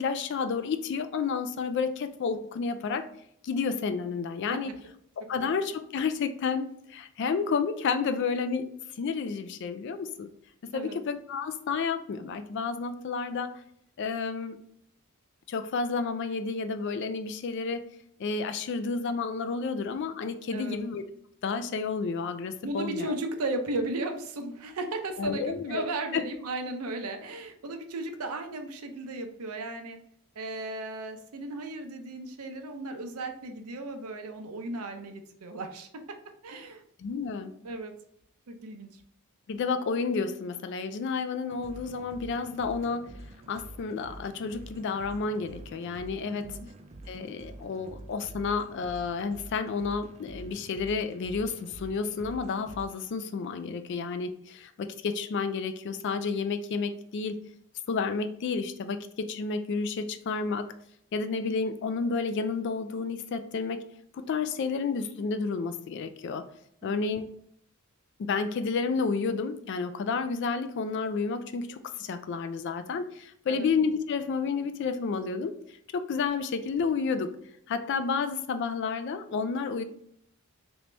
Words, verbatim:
aşağı doğru itiyor. Ondan sonra böyle catwalk'unu yaparak gidiyor senin önünden. Yani o Çok kadar iyi. çok gerçekten hem komik hem de böyle, hani, sinir edici bir şey, biliyor musun? Mesela bir Evet. köpek bunu asla yapmıyor. Belki bazı noktalarda, emm, çok fazla mama yediği ya da böyle, hani, bir şeyleri, eee, aşırdığı zamanlar oluyordur ama, hani, kedi gibi Evet. böyle çok daha şey olmuyor, agresif Bunu bir olmuyor. çocuk da yapıyor, biliyor musun? Sana Öyle mi? gık vermediğim aynen öyle. Bunu bir çocuk da aynen bu şekilde yapıyor. Yani, eee, senin hayır dediğin şeylere onlar özellikle gidiyor ve böyle onu oyun hâline getiriyorlar. Değil mi? Evet, çok ilginç. Bir de bak oyun diyorsun mesela, evcil hayvanın olduğu zaman biraz da ona aslında, aaa, çocuk gibi davranman gerekiyor. Yani evet, eee, o o sana, eee, hani, sen ona, eee, bir şeyleri veriyorsun, sunuyorsun ama daha fazlasını sunman gerekiyor. Yani vakit geçirmen gerekiyor. Sadece yemek yemek değil, su vermek değil, işte, vakit geçirmek, yürüyüşe çıkarmak ya da ne bileyim onun böyle yanında olduğunu hissettirmek, bu tarz şeylerin de üstünde durulması gerekiyor. Örneğin ben kedilerimle uyuyordum. Yani o kadar güzeldi ki onlarla uyumak çünkü çok sıcaklardı zaten. Böyle Evet. birini bir tarafıma, birini bir tarafıma alıyordum. Çok güzel bir şekilde uyuyorduk. Hatta bazı sabahlarda onlar uyu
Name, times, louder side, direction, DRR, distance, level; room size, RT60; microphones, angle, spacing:
voice 1, 0.0-3.0 3.4-4.7 5.3-8.7 9.0-10.3 10.6-13.6 14.0-14.6 15.5-17.9 18.2-21.0 21.4-23.1 25.2-25.8 26.1-26.2 37.0-37.5 39.5-43.1 43.5-46.5 47.1-57.4 57.9-60.7 61.1-63.8 64.3-66.5 66.8-67.2 68.2-75.5 75.9-77.3 77.7-79.8, left 5 dB, 50° left, 9 dB, 0.3 m, -31 dB
voice 2, 22.6-30.0 30.4-36.2 36.4-36.8 37.6-37.9 38.5-39.0 46.3-46.7 66.8-67.2 73.5-73.7, right 2 dB, 80° right, 6 dB, 0.5 m, -36 dB
sound 1, 41.5-52.9, right 1 dB, 30° right, 0.3 m, -47 dB
3.0 x 2.7 x 3.3 m, 0.68 s
head